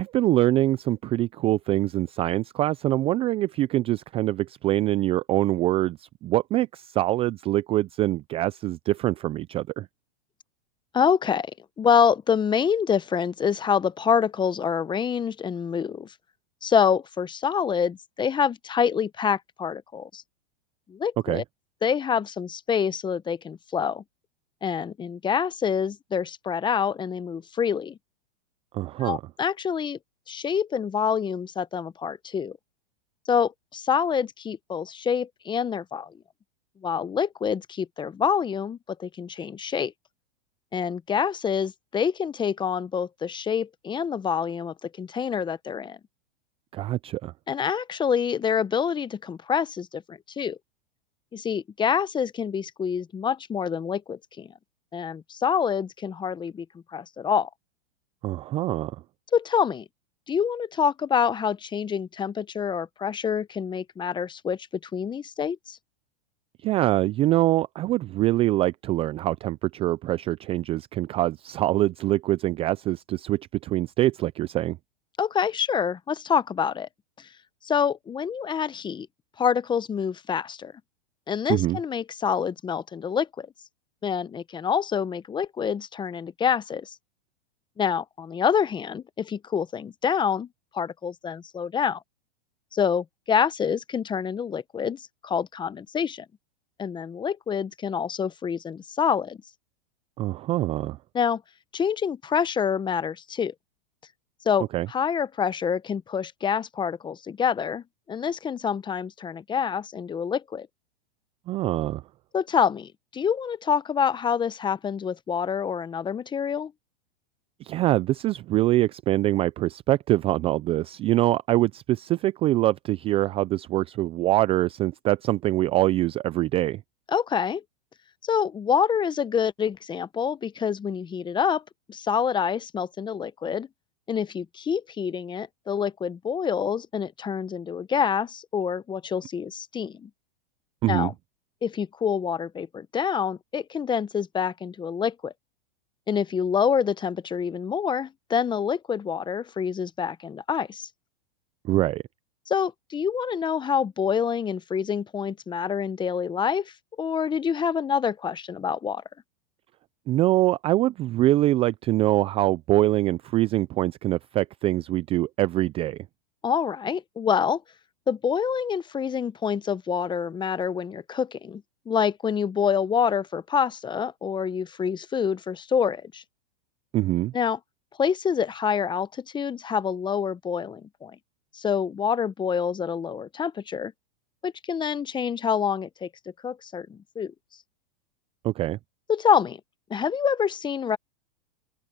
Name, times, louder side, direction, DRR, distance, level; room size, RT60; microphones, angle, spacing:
voice 1, 0.0-9.9 21.2-21.4 28.7-29.2 46.7-47.3 58.2-58.9 66.6-74.8 81.5-81.8 100.2-101.0 104.7-104.9 111.5-112.0 117.6-126.8 140.8-141.1 151.7-152.0 160.1-166.0 176.9-177.3 188.4-188.8, right 15 dB, 20° right, 0.3 m, -24 dB
voice 2, 10.9-11.5 11.8-16.1 16.6-20.2 20.9-21.4 21.8-24.0 24.6-28.0 29.0-30.0 30.3-32.6 33.3-36.1 36.8-39.9 40.7-46.0 47.5-50.6 51.3-54.5 54.9-56.7 56.9-57.5 59.3-59.8 60.3-64.6 64.9-65.8 75.2-76.9 77.6-79.1 79.4-80.7 81.3-83.5 84.0-86.9 87.8-90.5 90.7-92.0 92.7-96.2 96.8-99.4 101.1-101.4 101.7-103.5 104.5-110.7 112.3-116.7 127.1-127.6 128.2-131.6 131.9-133.7 134.1-140.1 140.9-141.1 141.6-145.3 146.1-150.9 152.5-156.7 157.0-159.0 166.4-167.6 168.1-176.2 177.3-177.6 178.0-181.1 181.5-183.9 184.4-186.1 186.4-187.3 189.1-189.6 189.9-191.0, left 7 dB, 15° left, 0.8 m, -26 dB
open air
hypercardioid pair, 125°, 31 cm